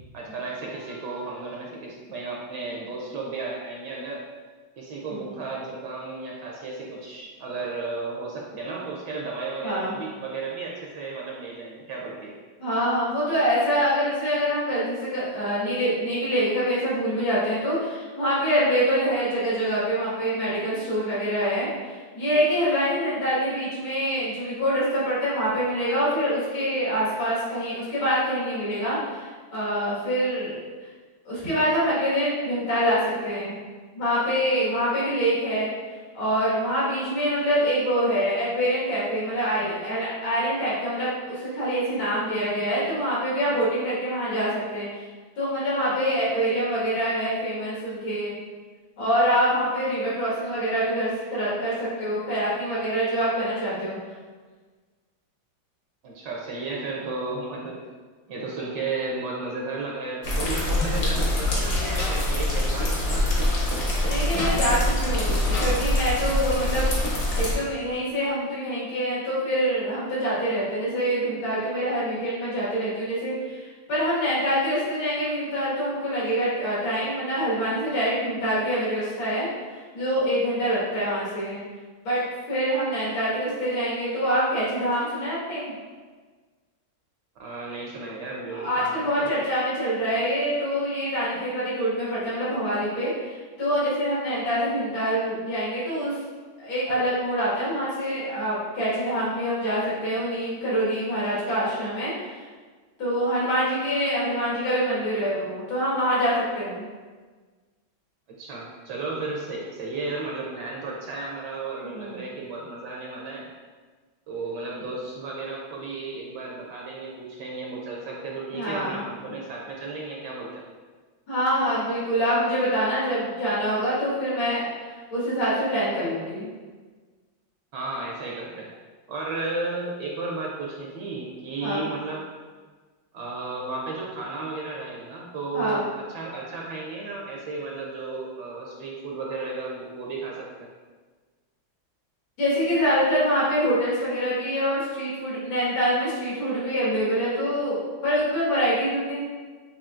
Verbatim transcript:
अचानक से किसी को हम दोनों में से किसी को या अपने दोस्त लोग भी आएंगे अगर किसी को हुँ। बुखार जुकाम या खांसी ऐसी कुछ अगर हो सकती है ना तो उसके लिए दवाई वगैरह हाँ। भी वगैरह भी अच्छे से मतलब ले जाएंगे, क्या बोलती है? हाँ, हाँ, वो तो ऐसा अगर जैसे अगर हम गलती से क अ, नहीं ले नहीं भी ले गए, कभी ऐसा भूल भी जाते हैं, तो वहाँ पे अवेलेबल है जगह-जगह पे, वहाँ पे मेडिकल स्टोर वगैरह है। ये है कि हरिद्वार नैनीताल के बीच में जो रिकॉर्ड रास्ता पड़ता है, वहाँ पे मिलेगा और फिर उसके आस-पास कहीं उसके बाद कहीं नहीं मिलेगा। अ, फिर उसके बाद हम अगले दिन भीमताल आ सकते हैं। वहाँ पे वहाँ पे भी लेक है और वहाँ बीच में मतलब एक वो है एक्वेरियम कैफे मतलब आइलैंड आइलैंड टाइप का मतलब उसका खाली ऐसे नाम दिया गया है, तो वहाँ पे भी आप बोटिंग करके वहाँ जा सकते हैं। तो मतलब वहाँ पे एक्वेरियम वगैरह है फेमस उनके और आप वहाँ पे रिवर क्रॉसिंग वगैरह भी कर कर कर सकते हो, कयाकिंग वगैरह जो आप करना चाहते हो। अच्छा सही है फिर तो मतलब ये तो सुन के बहुत मजेदार लग रहा है, तो मतलब मुझे जैसे लग रहा था कि मैं यही करूँगा ना। नहीं, नहीं, नहीं, जा सकते हो क्योंकि मैं तो मतलब एक तो यहीं से हम तो यहीं के हैं, तो फिर हम तो जाते रहते हैं। जैसे भीमताल तो मेरा हर वीकेंड में जाते रहती हूँ जैसे, पर हम नैनीताल के रास्ते जाएंगे भीमताल तो हमको लगेगा टाइम, वरना हल्द्वानी से डायरेक्ट भीमताल भी अलग रास्ता है जो एक घंटा लगता है वहां से। बट फिर हम नैनीताल के रास्ते जाएंगे तो आप कैची धाम सुना है आपने? आ, नहीं सुना यार, बिल्कुल आजकल बहुत बताओ। चर्चा में चल रहा है ये, तो ये रानीखेत वाली रोड में पड़ता है मतलब भवाली पे। तो जैसे हम नैनीताल से भीमताल जाएंगे तो उस एक अलग मोड़ आता है, वहां से आ, कैची धाम भी हम जा सकते हैं। वो नीम करोली महाराज का आश्रम है, तो हनुमान जी के हनुमान जी का भी मंदिर है वो, तो हम वहां जा सकते हैं। अच्छा चलो फिर सही सही है यार, मतलब प्लान तो अच्छा है हमारा और लग रहा है हम्म। कि बहुत मजा आने वाला है। तो मतलब दोस्त वगैरह को भी एक बार बता देंगे, पूछ लेंगे वो चल सकते हैं तो ठीक है, वरना हाँ, हम दोनों ही साथ में चल लेंगे, क्या बोलते हैं? हाँ, हाँ, बिल्कुल आप मुझे बताना जब जाना होगा, तो फिर मैं उस हिसाब से प्लान कर लूंगी। हाँ ऐसा ही करते हैं। और अ, एक और बात पूछनी थी कि हाँ, मतलब आ, वहाँ पे जो खाना वगैरह रहेगा ना तो हाँ, अच्छा अच्छा खाएंगे या ऐसे मतलब जो स्ट्रीट फूड वगैरह रहेगा वो भी खा सकते हैं? जैसे कि ज्यादातर वहाँ पे होटल्स वगैरह भी है और स्ट्रीट फूड नैनीताल में स्ट्रीट फूड भी अवेलेबल है, तो पर उसमें वैरायटीज उतनी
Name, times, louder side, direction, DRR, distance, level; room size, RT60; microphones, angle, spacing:
voice 1, 0.1-4.2 4.8-12.3 56.0-57.8 58.3-63.3 87.4-89.3 108.4-113.5 114.3-120.6 127.7-128.7 129.1-132.3 133.1-140.7, right 3 dB, 70° right, -2 dB, 1.1 m, -34 dB
voice 2, 9.6-9.9 12.6-30.6 31.3-33.6 33.9-35.7 36.1-45.0 45.4-48.4 49.0-54.0 64.1-66.9 67.3-79.5 79.9-81.6 82.0-82.2 82.5-85.7 88.6-96.1 96.6-102.4 103.0-106.9 111.9-112.2 118.5-119.0 121.3-126.5 131.6-131.9 135.5-135.8 142.4-149.2, equal, 80° left, -9 dB, 2.4 m, -25 dB
sound 1, 60.2-67.5, left 1 dB, 50° left, 0.9 m, -24 dB
6.8 x 2.6 x 2.4 m, 1.4 s
omnidirectional pair, 2.1 m